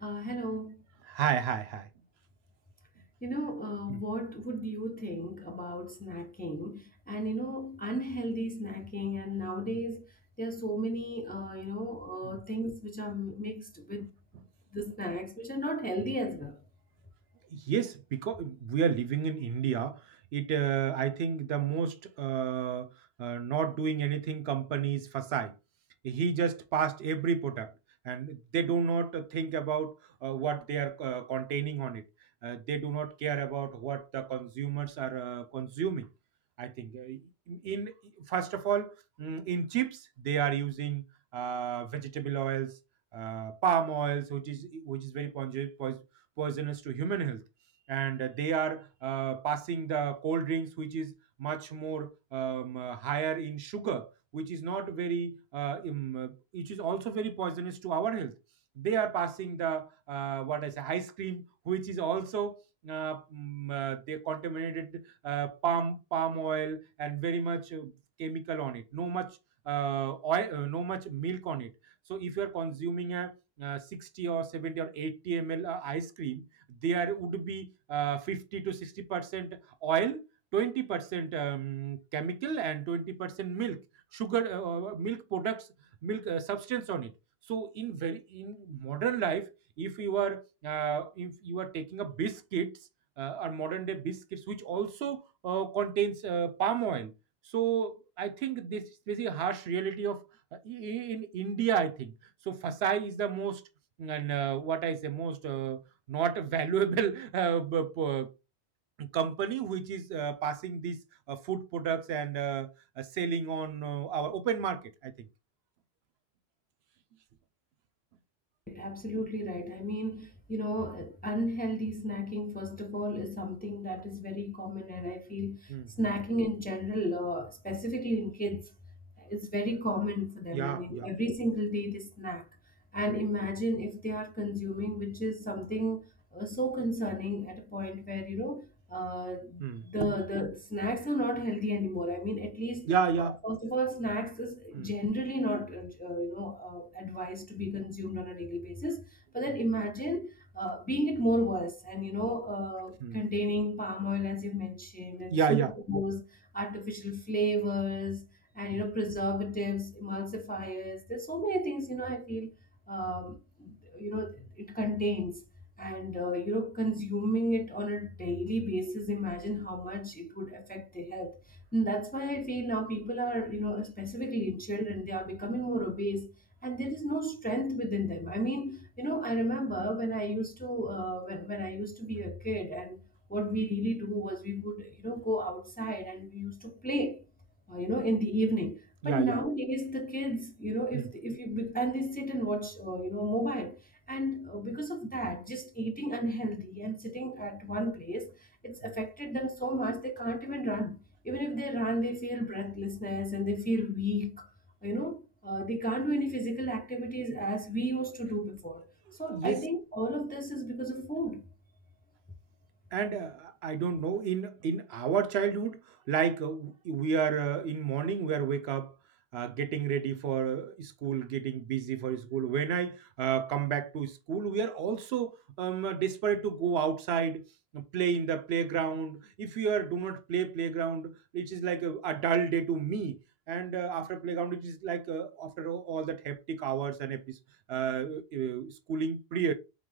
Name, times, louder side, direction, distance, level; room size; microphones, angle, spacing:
voice 1, 0.0-0.7 3.2-10.1 10.4-14.1 14.7-16.6 118.7-125.7 126.0-128.7 129.2-132.4 132.9-136.0 136.3-142.9 143.2-149.0 149.3-150.3 150.5-156.2 156.5-158.3 158.5-162.5 162.9-165.4 165.8-171.3 171.7-176.3 176.6-183.0 183.3-187.2 187.7-188.8 189.0-193.8 194.1-198.3 198.6-201.0 201.2-204.5 204.8-208.8 209.2-211.4, equal, 10° left, 0.6 m, -33 dB
voice 2, 1.1-1.9 3.9-4.0 12.2-12.4 17.5-20.0 20.3-22.9 23.2-25.5 26.0-27.7 28.0-29.9 30.2-32.0 32.4-36.1 36.6-37.2 37.5-37.9 38.3-41.0 41.3-42.7 43.1-46.0 46.4-47.4 47.9-51.1 51.4-58.3 58.8-67.9 68.2-69.4 69.7-71.7 72.1-76.4 76.8-79.5 79.8-80.2 80.5-83.8 84.1-85.7 86.0-87.1 87.5-89.5 89.8-92.7 93.2-97.1 97.5-100.2 100.6-102.1 102.5-103.6 104.0-105.8 106.1-108.3 109.0-111.0 111.3-115.3 125.7-125.9 130.5-131.1 139.6-140.1 142.9-143.4 144.7-144.9 153.0-153.2 155.3-155.7 158.7-158.8 189.0-189.4 190.9-191.1 198.8-198.9 209.1-209.6 212.9-215.8 216.1-218.9 219.3-225.3 225.6-227.4 227.7-233.2 233.5-237.4 237.7-239.5, right 7 dB, 75° right, 0.8 m, -32 dB
3.8 x 3.6 x 3.1 m
omnidirectional pair, 1.1 m